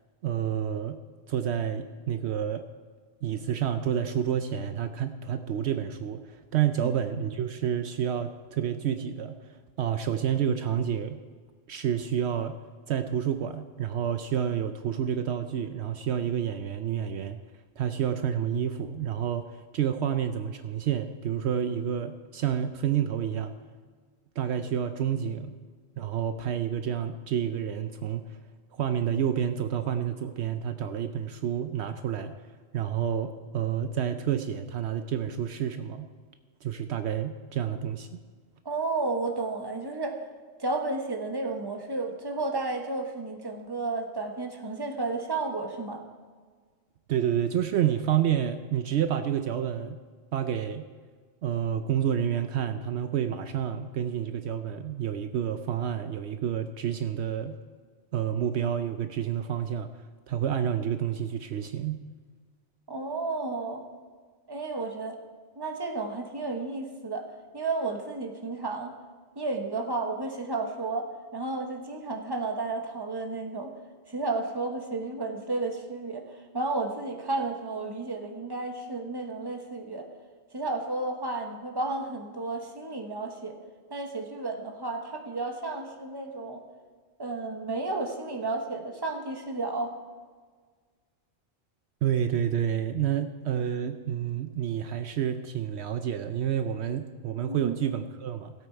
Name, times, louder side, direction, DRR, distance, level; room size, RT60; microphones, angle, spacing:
voice 1, 0.2-1.0 1.3-2.6 3.2-11.2 11.7-12.6 12.9-17.4 17.8-23.5 24.4-25.5 26.0-28.4 28.7-32.3 32.7-36.1 36.6-38.2 47.1-50.0 50.3-50.8 51.4-57.5 58.1-59.9 60.3-62.0 92.0-98.5, right 9 dB, 70° right, 8 dB, 0.9 m, -29 dB
voice 2, 38.6-40.2 40.6-46.0 62.9-63.8 64.5-65.2 65.6-68.9 69.3-73.7 74.1-76.3 76.5-80.1 80.5-83.5 83.9-86.6 87.2-89.9 97.5-97.8, right 3 dB, 20° right, 3 dB, 1.2 m, -32 dB
17.0 x 8.2 x 4.5 m, 1.6 s
omnidirectional pair, 1.2 m